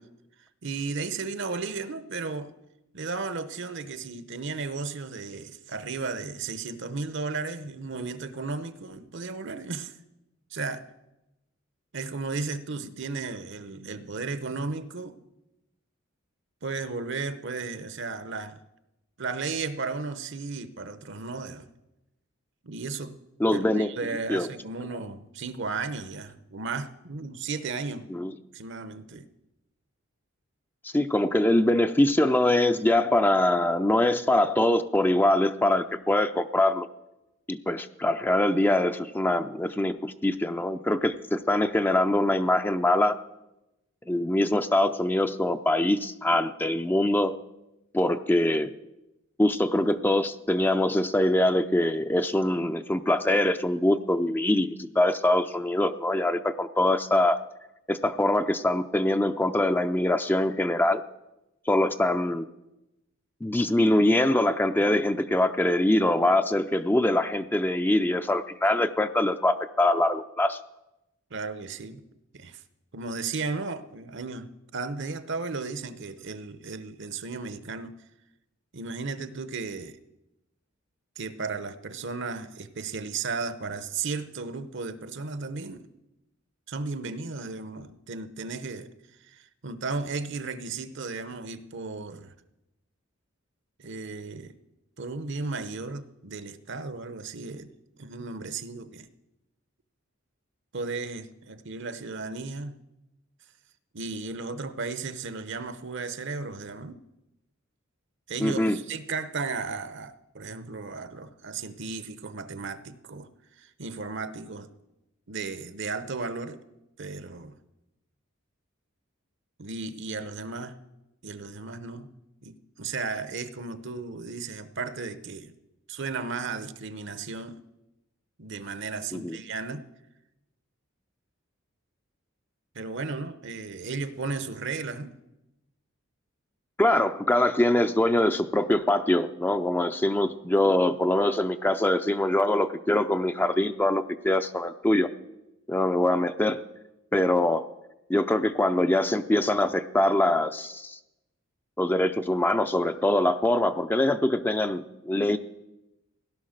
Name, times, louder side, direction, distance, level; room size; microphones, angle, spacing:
voice 1, 0.6-2.5 2.9-9.9 10.5-10.9 11.9-15.2 16.6-18.6 19.2-21.7 22.6-23.2 23.5-28.1 28.5-29.3 71.3-72.0 72.3-72.6 72.9-77.9 78.7-80.0 81.2-85.9 86.7-88.9 89.3-92.3 93.8-94.5 95.0-97.7 98.0-99.1 100.7-102.7 103.9-107.0 108.3-113.3 113.6-114.7 115.3-116.6 117.0-117.5 119.6-120.8 121.2-122.1 122.4-125.5 125.9-127.6 128.4-129.8 132.7-135.2, right 4 dB, 60° right, 0.9 m, -34 dB
voice 2, 23.4-24.5 28.1-28.3 30.9-36.9 37.5-43.2 44.1-47.4 47.9-48.7 49.4-57.4 57.9-61.0 61.7-62.5 63.4-70.6 108.4-108.8 129.1-129.4 136.8-145.1 145.7-146.6 147.1-147.6 148.1-151.0 151.8-155.4, left 1 dB, 10° left, 0.4 m, -23 dB
16.5 x 11.5 x 6.5 m
head